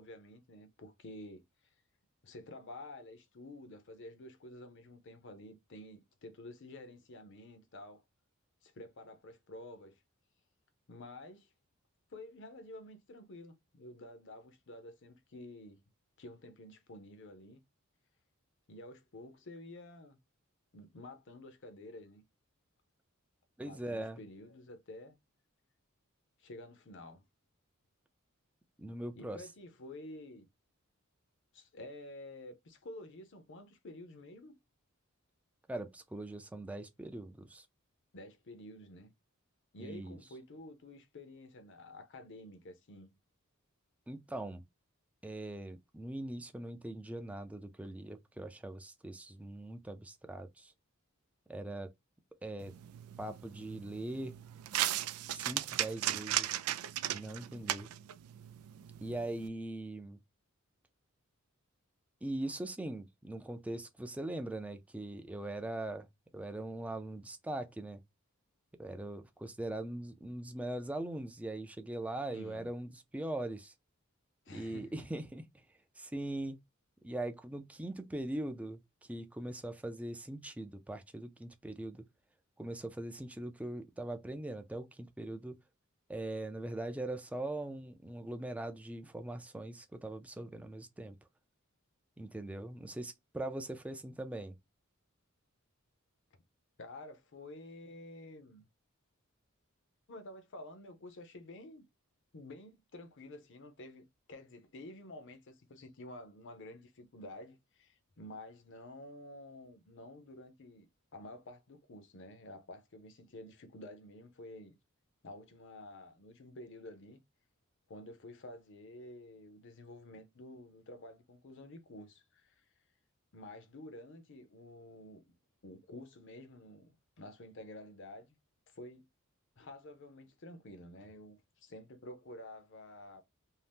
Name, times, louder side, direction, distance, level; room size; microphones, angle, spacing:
voice 1, 0.0-1.4 2.2-8.0 8.6-10.0 10.9-11.5 12.1-15.8 16.2-17.6 18.7-20.2 20.7-22.2 23.6-25.2 26.4-27.2 29.2-30.5 31.5-34.6 38.1-39.1 39.7-43.1 72.3-72.7 74.5-75.1 96.8-98.7 100.1-101.8 102.3-114.8 115.2-117.2 117.9-122.6 123.3-125.2 125.6-128.4 128.7-129.1 129.6-133.2, left 1 dB, 60° left, 0.6 m, -50 dB
voice 2, 23.6-24.2 28.8-29.5 35.7-37.7 39.8-40.2 44.1-44.6 45.2-50.7 51.5-51.9 52.4-52.7 53.2-54.3 55.3-56.6 57.1-57.9 59.0-60.2 62.2-66.1 66.3-68.0 68.8-73.7 74.5-75.5 76.0-76.6 77.0-82.1 82.6-85.6 86.1-91.2 92.2-94.5, right 1 dB, 5° right, 0.3 m, -41 dB
sound 1, 52.6-59.5, right 13 dB, 85° right, 0.3 m, -37 dB
2.8 x 2.0 x 3.3 m
head